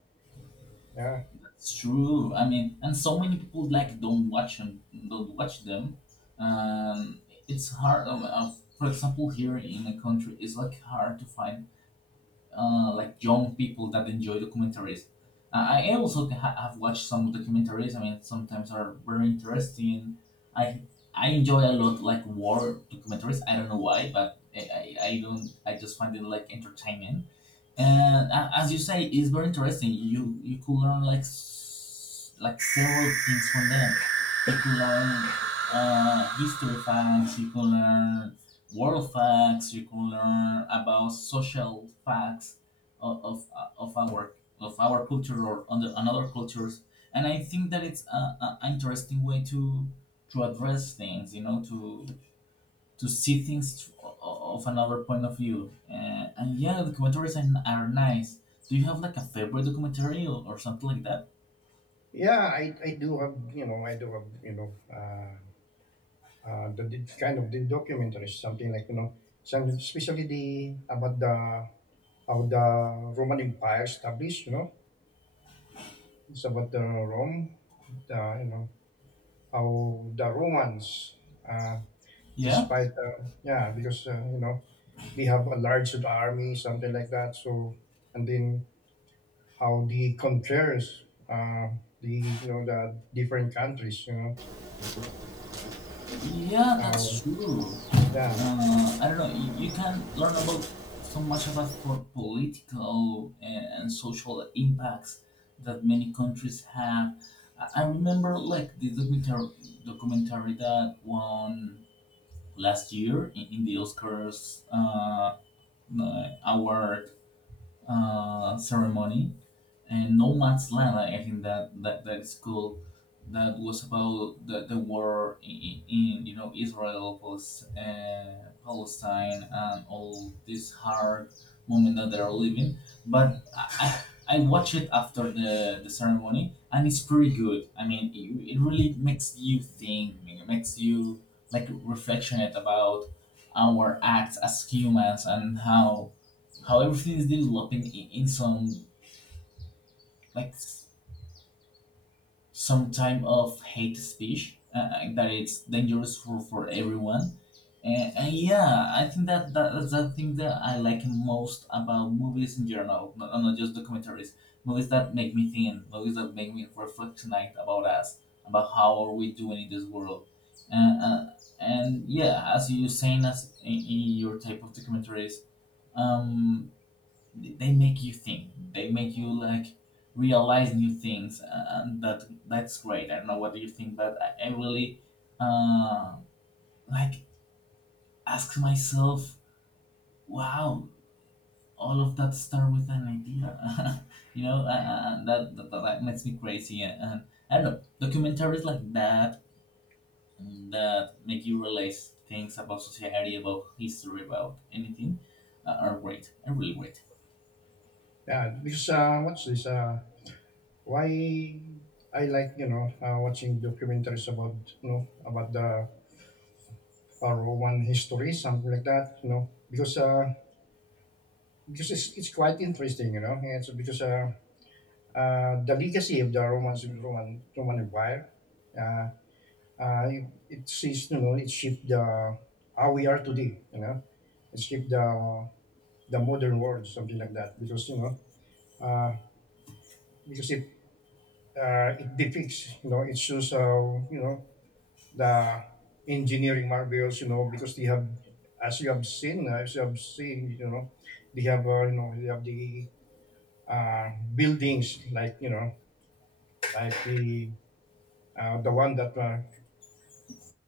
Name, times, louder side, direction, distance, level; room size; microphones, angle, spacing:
voice 1, 0.4-0.7 1.6-5.9 6.4-7.2 7.5-8.5 8.8-11.7 12.5-15.0 15.5-20.2 20.5-20.9 21.1-27.2 27.8-38.4 38.7-42.4 43.0-44.3 44.6-46.8 47.1-50.0 50.3-52.2 53.0-58.4 58.7-61.2 75.7-76.0 82.4-82.7 85.0-85.2 92.2-92.5 96.1-100.7 101.0-105.1 105.6-107.2 107.6-111.8 112.6-115.4 115.9-117.1 117.8-119.4 119.9-122.8 123.3-131.3 131.7-141.2 141.5-143.1 143.5-146.1 146.5-148.9 149.1-149.2 150.3-150.8 152.5-157.4 157.8-164.3 164.6-168.1 168.4-170.2 170.7-171.3 171.6-175.4 175.9-176.7 177.3-179.7 180.2-185.0 185.4-186.2 186.9-187.2 188.3-189.3 190.3-190.9 191.8-197.2 197.5-199.4 200.4-202.0 202.3-205.2 205.7-206.9 256.6-257.2 260.3-260.4, left 2 dB, 30° left, 0.6 m, -28 dB
voice 2, 0.9-1.2 62.1-65.4 66.4-69.1 69.5-71.7 72.3-74.7 76.3-77.5 77.9-78.7 79.5-81.1 81.4-81.8 82.4-84.6 85.1-87.7 88.1-88.6 89.6-91.0 91.3-94.4 96.8-97.2 98.1-98.4 208.3-210.4 210.9-211.8 212.1-215.9 217.2-220.4 221.7-224.4 225.1-228.3 228.7-229.1 229.8-232.4 232.7-234.0 234.5-235.5 236.1-238.1 238.8-239.2 240.2-240.7 241.5-244.5 245.1-245.7 246.1-248.2 248.6-252.8 253.7-255.7 256.7-257.5 258.3-259.5, left 2 dB, 55° left, 1.6 m, -29 dB
sound 1, 32.6-37.5, right 7 dB, 85° right, 0.5 m, -29 dB
Insect, 94.4-102.0, right 1 dB, 20° right, 0.8 m, -39 dB
2.8 x 2.4 x 2.9 m
head